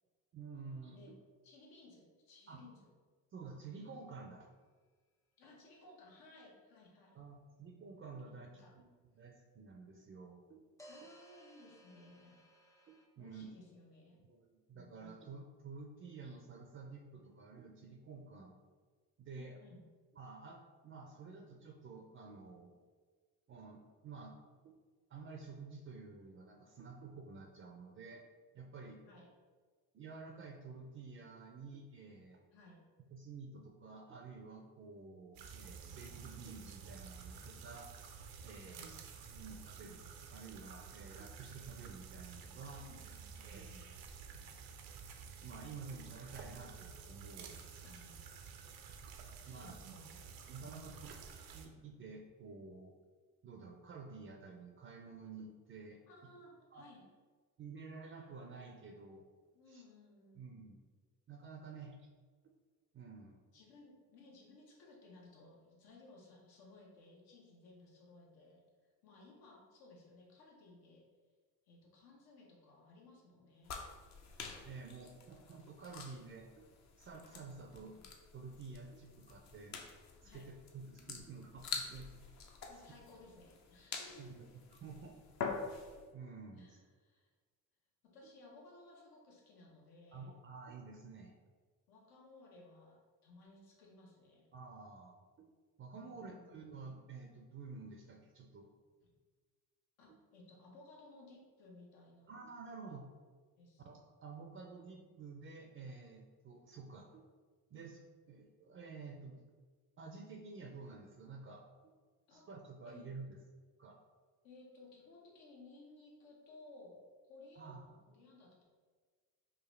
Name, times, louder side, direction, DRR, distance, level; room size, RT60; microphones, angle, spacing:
voice 1, 0.3-1.2 2.5-2.6 3.3-4.5 7.1-8.9 9.2-10.6 11.0-11.1 12.9-13.5 14.3-18.6 19.2-19.6 20.1-22.7 23.5-24.3 24.6-24.8 25.1-28.2 28.5-29.0 29.9-32.4 33.1-37.9 38.4-38.9 39.3-42.8 43.4-43.7 45.4-47.7 49.5-49.7 50.5-51.1 51.5-52.9 53.4-56.0 56.7-56.8 57.6-59.2 59.7-59.8 60.3-60.8 61.3-62.0 62.4-62.5 62.9-63.4 74.6-76.7 77.0-78.0 78.3-79.8 80.2-82.1 82.9-83.0 84.1-84.5 84.8-85.1 86.1-86.8 90.1-91.4 94.5-95.5 95.8-98.7 100.1-100.2 102.3-103.1 103.8-107.2 107.7-109.4 110.0-111.9 112.3-113.4 113.8-114.0 117.6-117.8, right 4 dB, 35° right, 2 dB, 0.4 m, -51 dB
voice 2, 1.4-2.9 5.4-7.2 8.2-8.8 10.9-12.5 13.2-14.2 14.7-15.2 19.3-19.8 29.0-29.3 32.5-32.8 38.7-39.0 42.8-43.8 47.8-48.2 49.3-50.0 50.6-51.0 56.1-57.1 59.5-60.4 63.5-68.6 69.0-71.0 71.7-73.8 80.2-80.5 82.7-84.5 86.5-87.3 88.1-90.3 91.9-94.4 95.9-96.7 99.0-99.1 100.0-102.4 103.6-103.8 112.3-112.4 112.8-113.1 114.4-117.0 117.2-118.6, left 2 dB, 80° left, -2 dB, 1.2 m, -59 dB
sound 1, 4.0-4.1 10.8-13.1, right 1 dB, 10° left, 0.6 m, -59 dB
sound 2, 35.3-51.7, right 6 dB, 80° right, 0.6 m, -51 dB
sound 3, 73.6-86.1, left 5 dB, 50° left, 0.6 m, -47 dB
4.6 x 2.6 x 3.2 m, 1.5 s
cardioid pair, 95°, 36 cm